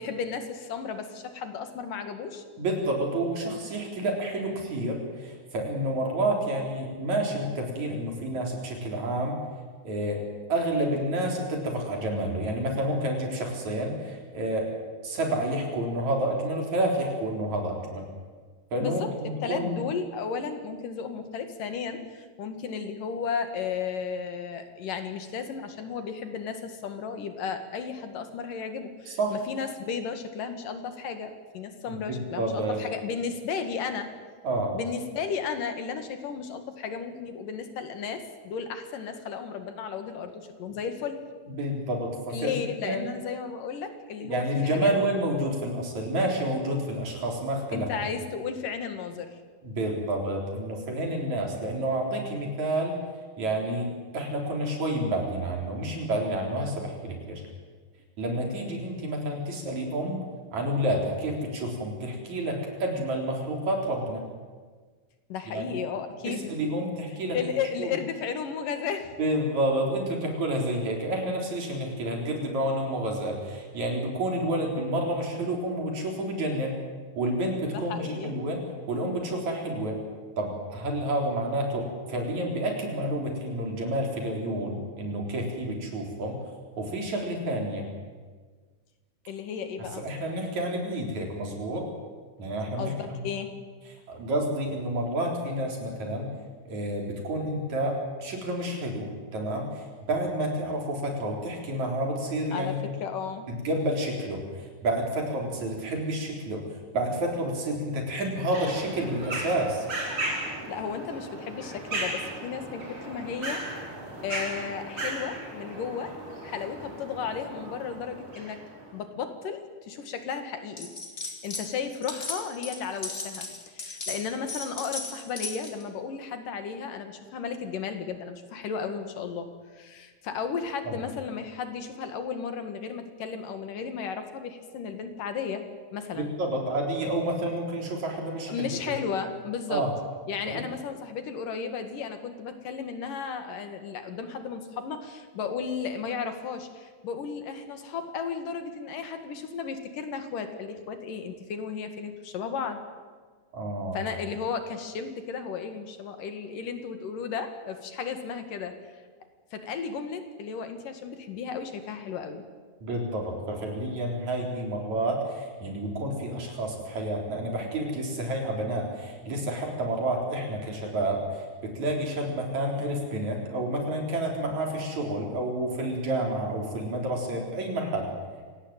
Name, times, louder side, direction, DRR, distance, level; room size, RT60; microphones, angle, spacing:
voice 1, 0.0-2.4 18.8-19.1 19.4-34.1 34.7-41.2 42.3-44.9 47.7-49.4 65.3-66.4 67.3-69.1 77.7-78.3 89.3-90.0 92.8-93.5 102.5-102.8 103.0-103.5 110.7-113.9 114.2-116.2 116.4-118.6 118.9-120.9 121.2-135.7 135.9-136.3 137.4-137.5 138.5-139.9 140.3-152.8 153.9-158.8 159.5-162.4, left 6 dB, 80° left, 8 dB, 3.5 m, -34 dB
voice 2, 2.6-9.4 9.8-10.2 10.5-14.7 15.0-18.1 18.7-19.8 29.1-29.4 31.9-32.8 34.4-34.7 41.5-43.1 44.2-47.9 49.6-53.0 53.4-57.4 58.2-60.2 60.5-64.2 65.5-65.8 66.2-67.4 67.8-67.9 69.2-76.8 77.2-80.0 80.4-86.4 86.8-87.9 89.8-91.9 92.4-93.3 94.1-96.3 96.7-102.9 103.5-109.9 130.9-131.0 136.2-138.9 139.7-139.9 140.5-140.6 153.5-154.0 162.8-178.1, right 1 dB, 60° right, 1 dB, 5.3 m, -29 dB
sound 1, 108.5-118.9, right 1 dB, 40° right, 5.9 m, -36 dB
sound 2, 120.8-121.7 121.9-125.8, left 3 dB, 25° left, 2.7 m, -36 dB
26.5 x 18.0 x 8.9 m, 1.5 s
omnidirectional pair, 3.8 m